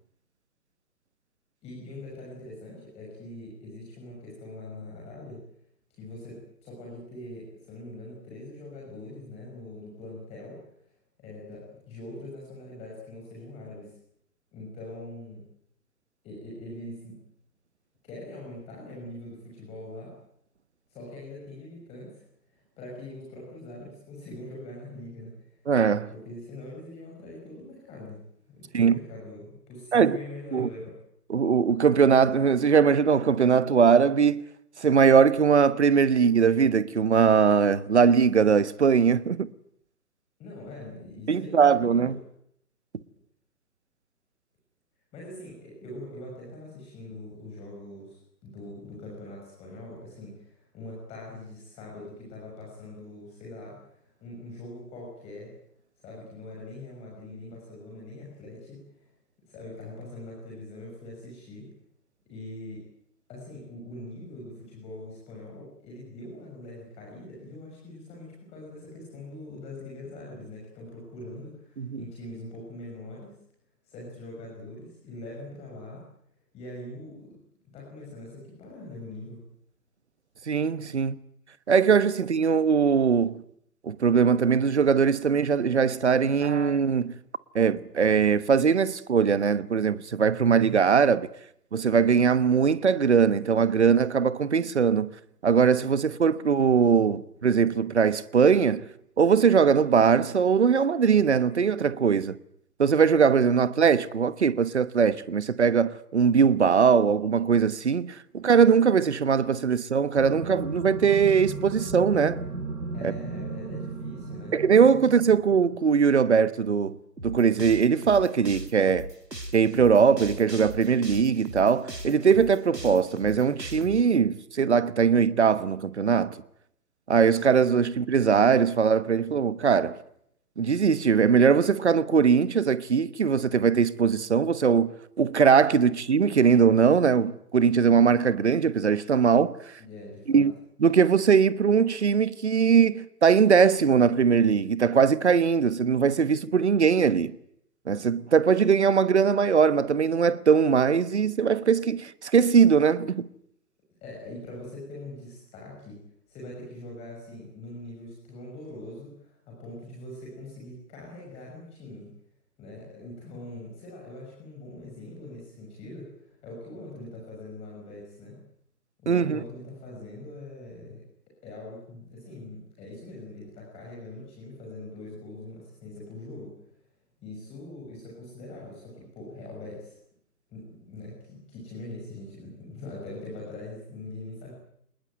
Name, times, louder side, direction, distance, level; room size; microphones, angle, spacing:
voice 1, 1.6-5.4 5.9-10.6 11.2-14.0 14.5-15.4 16.2-17.2 18.0-20.1 20.9-25.6 26.1-28.2 28.5-30.9 40.4-42.2 43.0-43.1 45.1-55.5 56.0-59.1 59.5-61.7 62.3-62.8 63.3-73.3 73.8-76.0 76.5-77.4 77.7-79.4 112.9-114.6 139.8-140.5 154.0-156.0 156.3-162.1 162.6-168.4 169.0-171.0 171.4-176.5 177.2-180.0 180.5-184.5, left 1 dB, 10° left, 6.1 m, -42 dB
voice 2, 25.7-26.1 28.7-29.0 29.9-30.2 30.5-30.7 31.3-34.4 34.8-39.5 41.3-42.2 71.8-72.0 80.5-81.1 81.7-83.4 83.8-87.1 87.5-91.3 91.7-95.1 95.4-98.9 99.2-102.4 102.8-112.4 113.0-113.1 114.5-119.1 119.5-126.3 127.1-130.0 130.6-134.9 135.2-139.5 140.3-140.5 140.8-147.4 147.9-153.3 169.1-169.4, right 6 dB, 45° right, 1.2 m, -21 dB
sound 1, 110.1-115.8, right 3 dB, 70° right, 2.5 m, -35 dB
sound 2, 117.2-124.0, right 1 dB, 90° right, 2.7 m, -38 dB
25.5 x 20.5 x 9.2 m
figure-of-eight pair, 140°, 48 cm